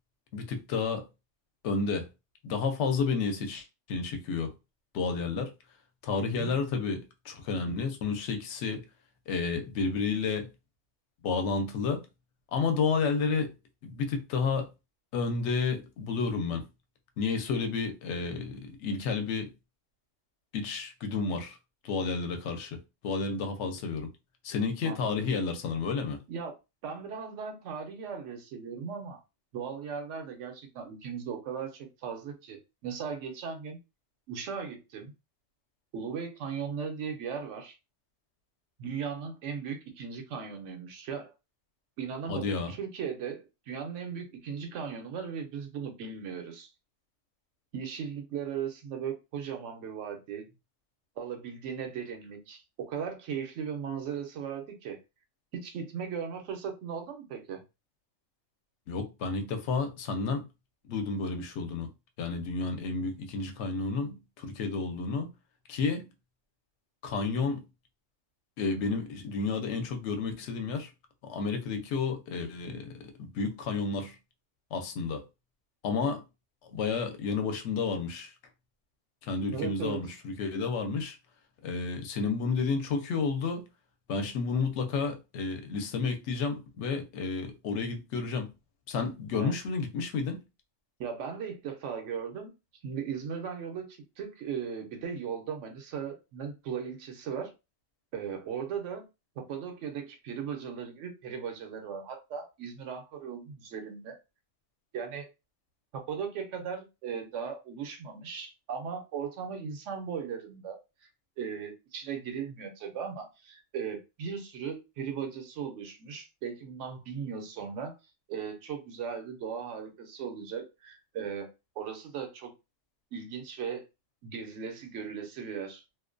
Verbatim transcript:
Bir tık daha önde. Daha fazla beni seçeneği çekiyor doğal yerler. Tarihi yerler de tabii çok önemli. Sonuçta ikisi e, birbiriyle bağlantılı. Ama doğal yerleri bir tık daha önde buluyorum ben. Niyeyse öyle bir e, ilkel bir içgüdüm var doğal yerlere karşı. Doğal yerleri daha fazla seviyorum. Seninki Ha, tarihi yerler sanırım, öyle mi? ya ben biraz daha tarihi yerleri seviyorum ama doğal yerler de gerçekten ülkemizde o kadar çok fazla ki. Mesela geçen gün Uşak'a gittim. Ulubey Kanyonları diye bir yer var. Dünyanın en büyük ikinci kanyonuymuş. Ya Hadi inanamadım. ya. Türkiye'de dünyanın en büyük ikinci kanyonu var ve biz bunu bilmiyoruz. Yeşillikler arasında böyle kocaman bir vadi, alabildiğine derinlik. O kadar keyifli bir manzarası vardı ki. Hiç gitme görme fırsatın oldu mu peki? Yok, ben ilk defa senden duydum böyle bir şey olduğunu. Yani dünyanın en büyük ikinci kanyonunun Türkiye'de olduğunu, ki kanyon e, benim dünyada en çok görmek istediğim yer Amerika'daki o e, büyük kanyonlar aslında. Ama baya yanı başımda varmış. Kendi Evet, ülkemizde evet. varmış, Türkiye'de de varmış. E, senin bunu dediğin çok iyi oldu. Ben şimdi bunu mutlaka e, listeme ekleyeceğim ve e, oraya gidip göreceğim. Sen görmüş Yani müydün, gitmiş miydin? ya ben de ilk defa gördüm. Şimdi İzmir'den yola çıktık. Ee, bir de yolda Manisa'nın Tula ilçesi var. Ee, orada da Kapadokya'daki peri bacaları gibi peri bacaları var. Hatta İzmir-Ankara yolunun üzerinde. Yani Kapadokya kadar e, daha oluşmamış ama ortama insan boylarında, e, içine girilmiyor tabii ama e, bir sürü peri bacası oluşmuş. Belki bundan bin yıl sonra e, çok güzel bir doğa harikası olacak. E, orası da çok ilginç ve gezilesi görülesi bir yer.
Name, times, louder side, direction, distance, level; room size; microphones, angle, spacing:
voice 1, 0.3-1.0 1.6-2.1 2.4-4.5 4.9-5.5 6.0-7.0 7.2-8.8 9.3-10.5 11.2-12.0 12.5-13.5 13.8-14.7 15.1-16.7 17.2-19.5 20.5-21.6 21.8-22.8 23.0-24.1 24.4-26.2 42.3-42.7 58.9-60.4 60.9-61.9 62.2-65.3 65.7-66.1 67.0-67.6 68.6-70.9 71.2-74.2 74.7-75.2 75.8-76.2 76.6-78.3 79.2-81.2 81.6-83.6 84.1-88.5 88.9-90.4, left 4 dB, 70° left, 0.9 m, -31 dB
voice 2, 24.8-25.3 26.3-26.5 26.8-29.2 29.5-33.8 34.3-35.1 35.9-37.8 38.8-41.3 42.0-46.7 47.7-50.5 51.2-55.0 55.5-57.6 79.5-80.0 89.4-89.5 91.0-92.5 92.8-97.5 98.1-99.1 99.4-104.2 104.9-105.3 105.9-111.1 111.4-117.9 118.3-121.5 121.8-122.5 123.1-123.8 124.2-125.8, right 7 dB, 80° right, 0.9 m, -37 dB
2.4 x 2.1 x 2.4 m
omnidirectional pair, 1.3 m